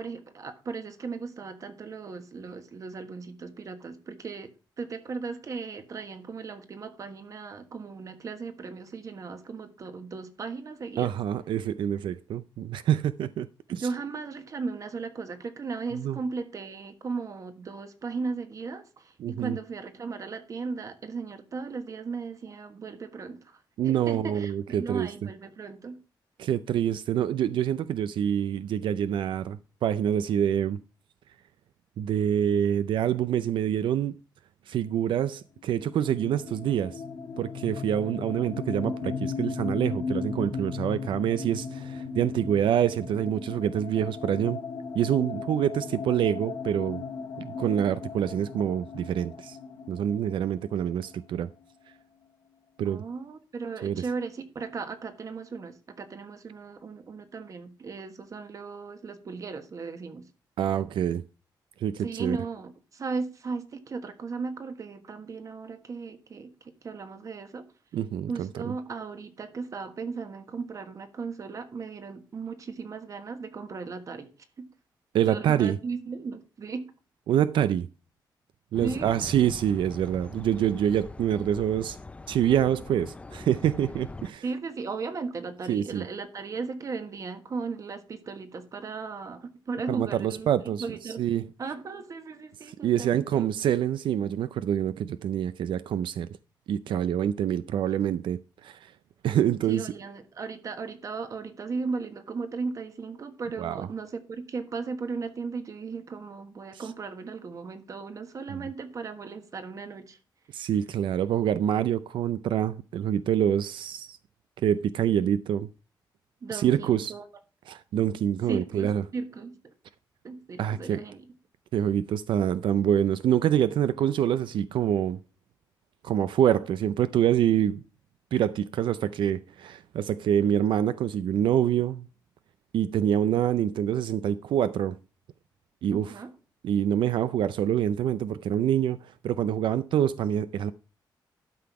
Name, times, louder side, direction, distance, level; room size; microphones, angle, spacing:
voice 1, 0.0-4.5 4.8-11.1 13.7-26.0 52.8-60.2 62.0-67.7 68.3-74.3 74.6-74.7 75.2-76.9 78.8-79.3 84.4-90.5 90.8-91.2 91.6-93.4 99.7-110.2 110.6-110.7 116.4-117.2 118.5-119.7 120.2-121.3 135.9-136.3, right 4 dB, 40° right, 1.4 m, -36 dB
voice 2, 11.0-13.9 16.0-16.2 19.2-19.6 23.8-25.1 26.4-30.8 32.0-34.1 34.7-37.0 37.4-44.6 44.9-47.0 47.4-49.6 49.9-51.5 52.8-53.0 53.8-54.0 60.6-61.2 61.8-62.4 67.9-68.5 75.1-75.8 77.3-77.9 78.7-82.0 82.3-84.4 85.7-86.0 89.9-91.5 92.8-96.3 96.7-98.9 99.2-99.9 103.6-103.9 106.7-106.8 110.5-114.2 114.6-115.7 116.5-117.1 117.7-119.0 120.6-121.0 121.7-125.2 126.0-127.8 128.3-132.1 132.7-135.0 135.8-136.1 136.6-140.7, right 10 dB, 85° right, 0.4 m, -26 dB
sound 1, 35.7-51.3, left 5 dB, 65° left, 1.4 m, -36 dB
sound 2, 78.7-84.3, left 3 dB, 15° left, 0.4 m, -42 dB
12.0 x 5.8 x 4.7 m
wide cardioid pair, 150°, 8 cm